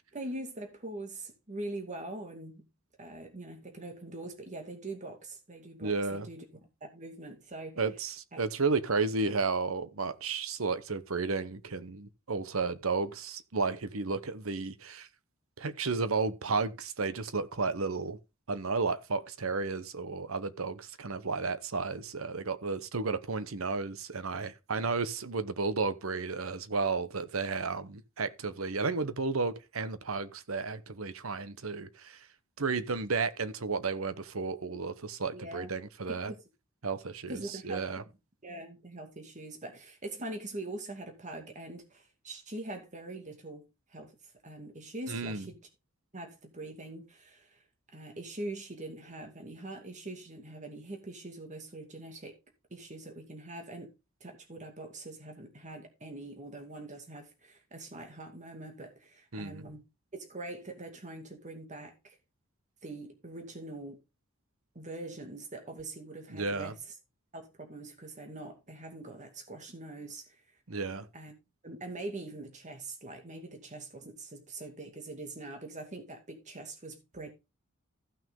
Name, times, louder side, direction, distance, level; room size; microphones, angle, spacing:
voice 1, 0.1-2.7 3.0-6.4 6.8-7.8 8.3-8.4 35.3-35.7 36.1-36.4 37.3-37.8 38.4-43.6 43.9-44.2 44.4-45.6 46.1-47.6 47.9-52.4 52.7-53.9 54.2-59.9 60.1-62.2 62.8-64.0 64.7-66.8 67.3-70.3 71.1-71.3 71.6-77.3, right 2 dB, 35° right, 2.4 m, -43 dB
voice 2, 5.8-6.3 7.8-15.1 15.6-18.2 18.5-32.2 32.6-36.3 36.8-38.0 45.1-45.5 59.3-59.6 66.3-66.7 70.7-71.1, right 4 dB, 75° right, 1.0 m, -33 dB
15.0 x 6.1 x 3.7 m
head